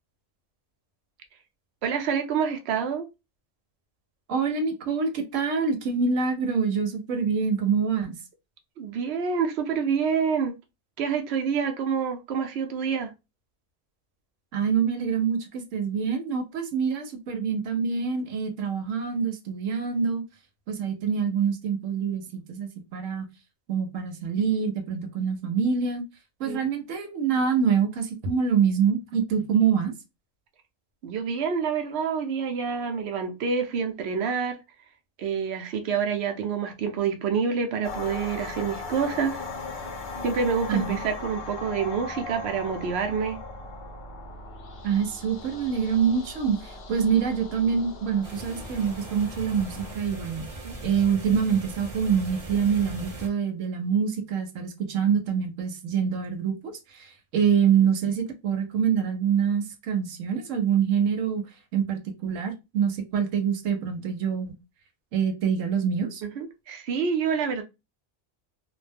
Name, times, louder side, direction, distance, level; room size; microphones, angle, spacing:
voice 1, 1.8-3.1 8.8-10.5 11.0-13.1 26.5-26.6 31.0-34.6 35.2-39.4 40.2-43.4 50.6-50.7 66.2-67.6, right 6 dB, 65° right, 0.8 m, -27 dB
voice 2, 4.3-8.1 14.5-20.2 20.7-23.3 23.7-26.0 26.4-29.9 40.7-41.0 44.8-50.5 50.8-61.4 61.7-64.5 65.1-66.2, right 6 dB, 90° right, 1.0 m, -25 dB
sound 1, 37.8-50.0, left 3 dB, 60° left, 0.8 m, -38 dB
sound 2, 48.2-53.3, right 1 dB, 35° right, 0.7 m, -40 dB
2.4 x 2.1 x 3.3 m
omnidirectional pair, 1.3 m